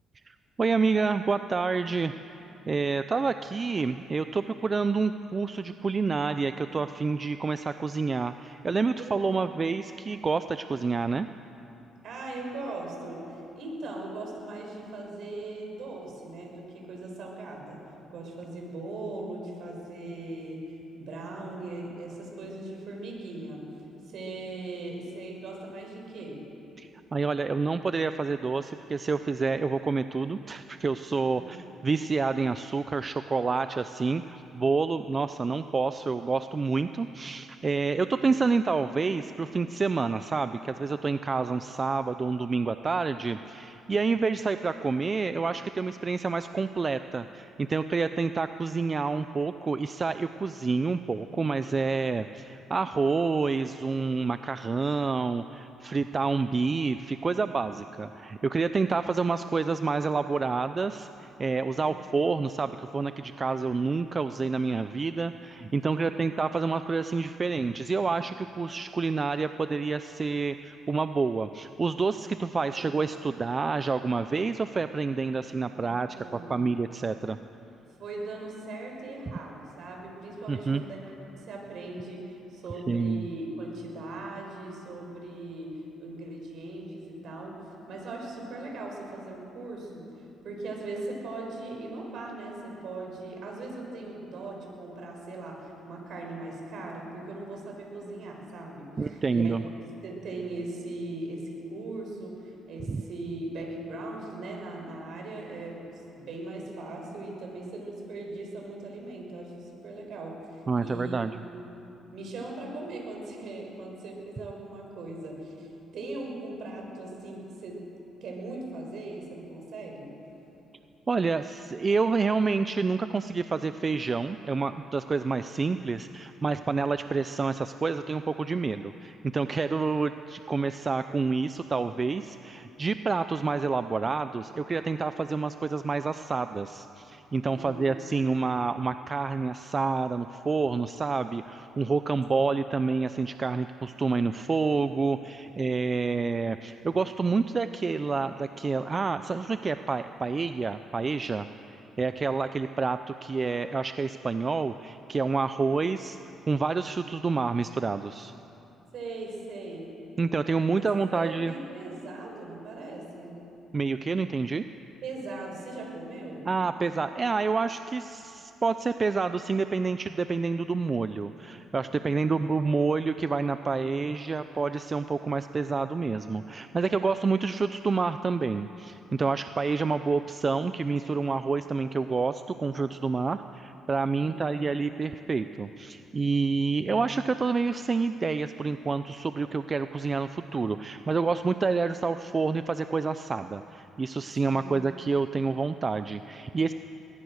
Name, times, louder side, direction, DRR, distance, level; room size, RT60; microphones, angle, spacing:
voice 1, 0.3-2.1 2.7-11.3 26.8-76.2 76.5-77.4 80.5-80.8 82.9-83.3 99.0-99.6 102.9-103.0 110.7-111.4 121.1-156.2 156.5-158.3 160.2-161.5 163.7-164.6 166.4-196.7, right 4 dB, 30° right, 10 dB, 0.5 m, -28 dB
voice 2, 9.0-9.6 12.0-17.8 18.1-23.6 24.0-26.4 31.2-31.6 61.7-62.2 66.0-66.2 72.7-72.9 75.7-76.7 78.0-85.7 86.0-87.6 87.9-99.6 100.0-111.2 111.5-111.6 112.1-117.8 118.2-120.1 137.5-138.0 155.6-155.8 158.9-159.9 160.7-160.8 161.1-163.3 165.0-166.4 184.2-184.8 194.4-194.9, right 2 dB, 65° right, 0 dB, 5.9 m, -39 dB
21.5 x 18.5 x 6.5 m, 2.9 s
cardioid pair, 95°, 0 cm